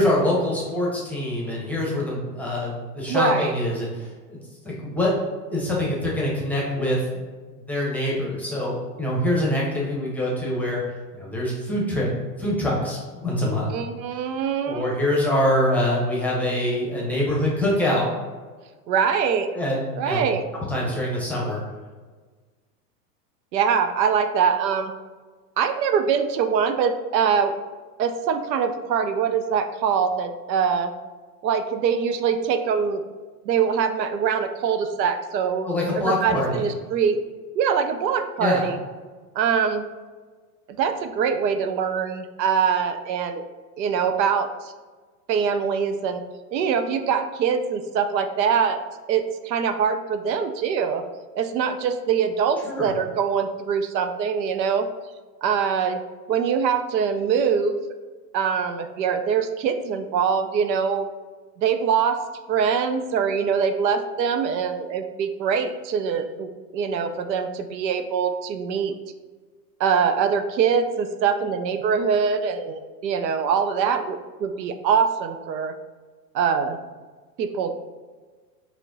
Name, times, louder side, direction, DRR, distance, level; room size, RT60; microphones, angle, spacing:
voice 1, 0.0-4.4 4.6-5.1 5.5-7.0 7.5-10.8 11.1-12.1 12.4-13.7 14.7-18.1 19.5-20.2 20.7-21.6 35.6-36.6 38.4-38.7 52.6-52.9, left 1 dB, 5° left, -4 dB, 0.7 m, -24 dB
voice 2, 3.1-3.5 13.7-15.0 18.9-19.5 20.0-20.4 23.5-24.9 25.6-27.5 28.0-30.9 31.4-33.0 33.4-35.7 35.9-37.2 37.5-38.8 39.3-39.8 40.8-43.4 43.8-44.7 45.3-46.2 46.5-48.8 49.1-51.0 51.4-54.9 55.4-56.0 56.3-57.8 58.3-61.1 61.6-62.2 62.5-69.0 69.8-75.7 76.3-76.8 77.4-77.7, right 6 dB, 85° right, 9 dB, 0.6 m, -23 dB
4.8 x 2.2 x 3.8 m, 1.4 s
hypercardioid pair, 125°, 49 cm